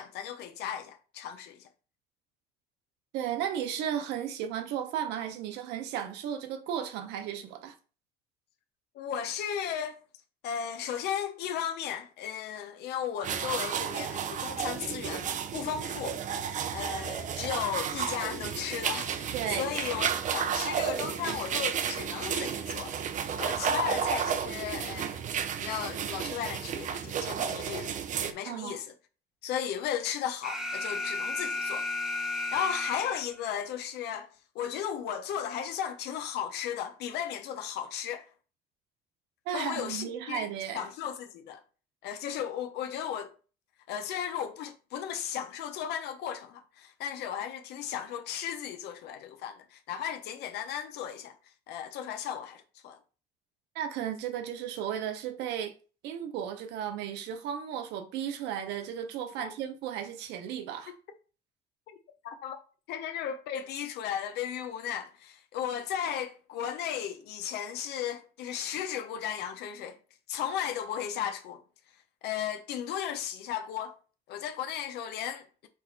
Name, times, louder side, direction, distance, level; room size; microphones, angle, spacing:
voice 1, 0.0-1.7 8.9-10.0 10.4-16.2 16.7-22.9 23.4-25.2 25.6-28.9 29.4-31.8 32.2-34.3 34.5-38.3 39.5-41.6 42.0-43.3 43.9-51.4 51.7-53.0 59.4-59.5 62.2-62.6 62.9-70.0 70.3-71.6 72.2-73.9 74.3-75.7, left 9 dB, 80° left, 0.6 m, -35 dB
voice 2, 3.1-7.7 19.3-19.7 28.5-28.8 39.5-40.9 53.7-55.7 56.0-60.9, right 9 dB, 90° right, 0.7 m, -34 dB
sound 1, 13.2-28.3, right 8 dB, 50° right, 0.5 m, -32 dB
Alarm, 30.4-33.4, left 3 dB, ahead, 1.1 m, -33 dB
4.6 x 2.4 x 4.3 m
cardioid pair, 110°, 17 cm